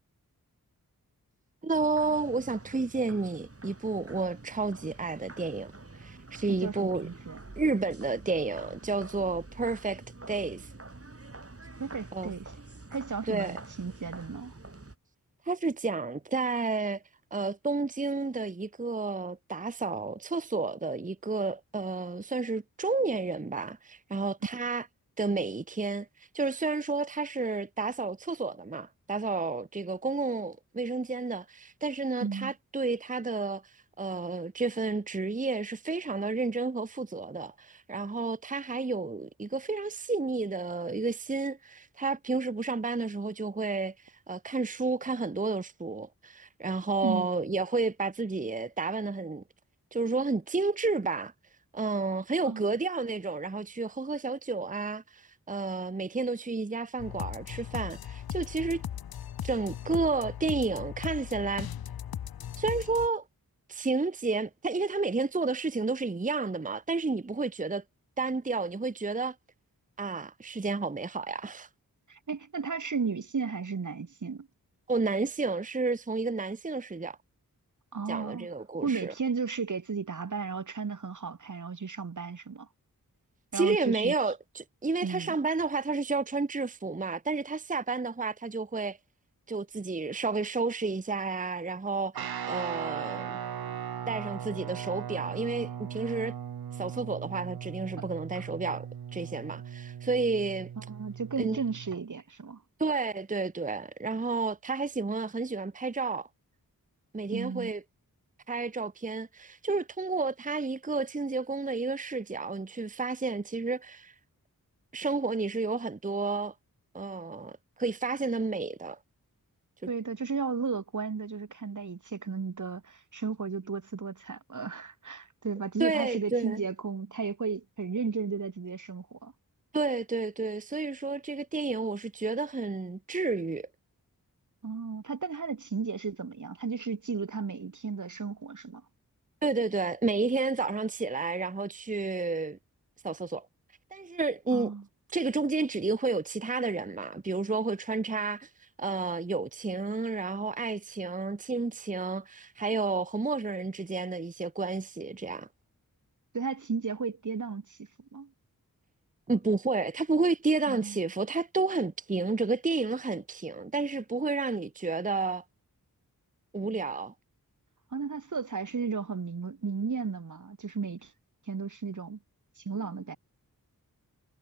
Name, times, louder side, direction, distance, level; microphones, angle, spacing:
voice 1, 1.6-5.7 6.0-7.1 7.6-10.0 10.3-10.7 12.1-12.3 13.3-13.6 15.5-17.0 17.3-24.8 25.2-33.6 34.0-49.4 49.9-51.3 51.7-58.8 59.4-61.7 62.6-63.2 63.7-67.8 68.2-69.4 70.0-71.7 74.9-77.2 78.1-79.1 83.5-89.0 89.5-93.4 94.1-96.3 96.7-100.7 101.4-101.6 102.8-106.3 107.1-107.8 108.5-114.1 114.9-116.5 116.9-119.0 119.8-119.9 125.8-126.6 129.7-133.7 139.4-142.6 143.0-143.5 143.9-144.7 145.1-155.5 159.3-165.4 166.5-167.1, right 3 dB, 20° right, 0.8 m, -31 dB
sound 1, 1.7-14.9, right 2 dB, 40° right, 7.4 m, -48 dB
voice 2, 6.5-7.4 11.8-12.4 12.9-14.5 32.2-32.5 47.0-47.3 52.5-52.6 72.1-74.5 77.9-78.5 78.8-82.7 83.5-84.1 85.0-85.4 98.0-98.1 98.3-98.4 100.8-102.6 107.3-107.7 119.9-129.3 134.6-138.8 144.5-144.8 156.3-157.8 158.1-158.3 160.7-161.0 167.9-171.1 171.5-172.2 172.6-173.2, right 5 dB, 55° right, 1.3 m, -34 dB
sound 2, 57.0-63.1, left 9 dB, 80° left, 0.6 m, -38 dB
Guitar, 92.1-102.0, right 9 dB, 80° right, 0.7 m, -39 dB
wide cardioid pair, 75°, 36 cm